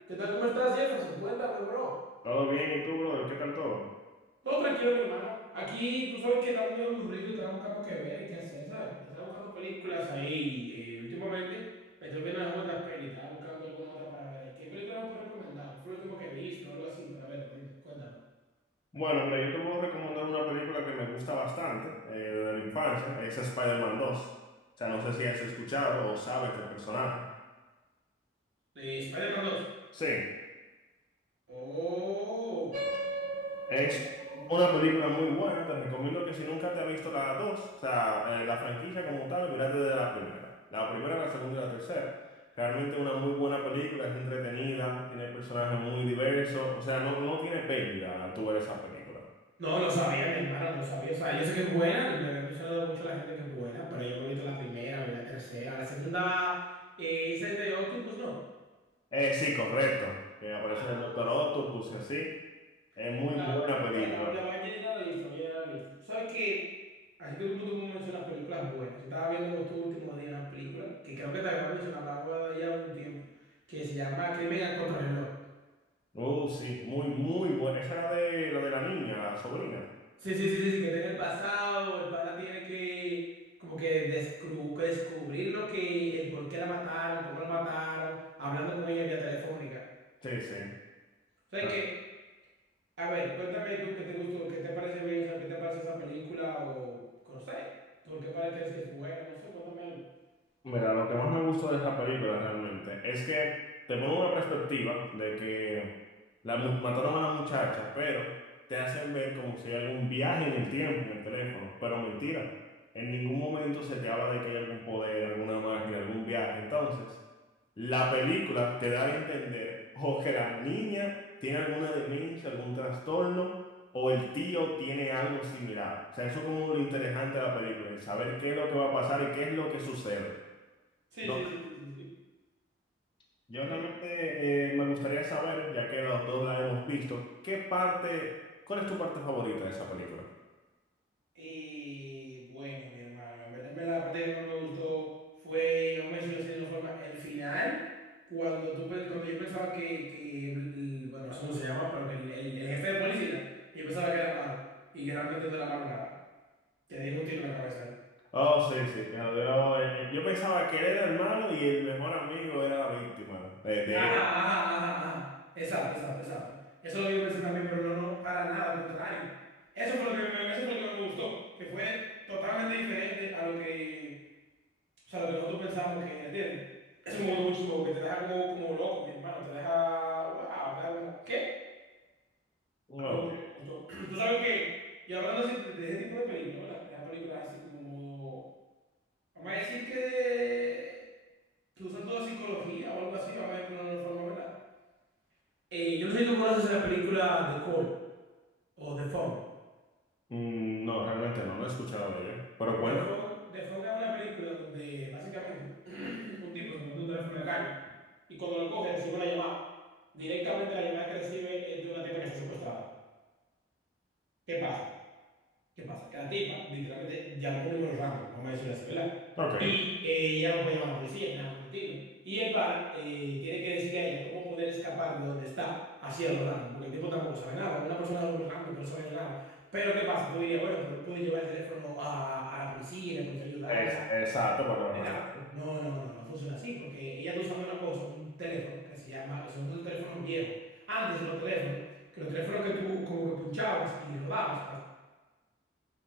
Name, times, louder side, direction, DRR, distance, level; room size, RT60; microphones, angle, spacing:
voice 1, 0.1-2.0 4.4-11.7 12.0-18.2 28.7-29.6 31.5-32.8 33.8-34.0 34.3-34.5 49.6-56.7 57.0-58.4 60.7-61.3 63.3-63.5 63.9-65.8 66.1-66.6 67.2-73.2 73.7-75.3 80.2-83.2 83.6-89.8 91.5-91.9 93.0-97.7 98.0-100.0 131.1-132.1 133.7-133.8 141.4-145.1 145.4-147.8 148.3-153.4 153.7-154.6 154.9-156.1 156.9-157.9 163.9-169.3 169.7-172.0 172.3-174.2 175.1-176.6 177.1-181.5 183.0-183.3 183.6-184.7 185.1-188.4 189.3-191.0 191.8-194.5 195.7-197.9 198.8-199.4 202.8-207.7 208.3-209.6 210.1-212.8 214.5-214.9 215.8-219.1 219.6-234.0 234.9-235.2 235.5-240.5 240.9-241.8 242.1-244.8, right 1 dB, 90° right, -5 dB, 0.8 m, -34 dB
voice 2, 2.2-3.9 18.9-24.3 24.8-27.2 30.0-30.2 33.7-34.0 34.5-42.1 42.6-49.2 59.1-62.3 63.0-64.3 76.1-79.9 90.2-90.7 91.6-91.7 100.6-103.5 103.9-105.9 106.4-108.3 108.7-112.5 112.9-117.1 117.8-121.1 121.4-123.5 123.9-130.3 131.2-131.4 133.5-138.3 138.7-140.2 158.3-164.1 177.3-177.4 182.9-183.4 200.3-203.1 219.4-219.7 233.7-235.5, left 1 dB, 25° left, -1 dB, 0.4 m, -32 dB
sound 1, 32.7-37.7, right 2 dB, 45° right, 0.4 m, -39 dB
2.4 x 2.2 x 3.1 m, 1.2 s
head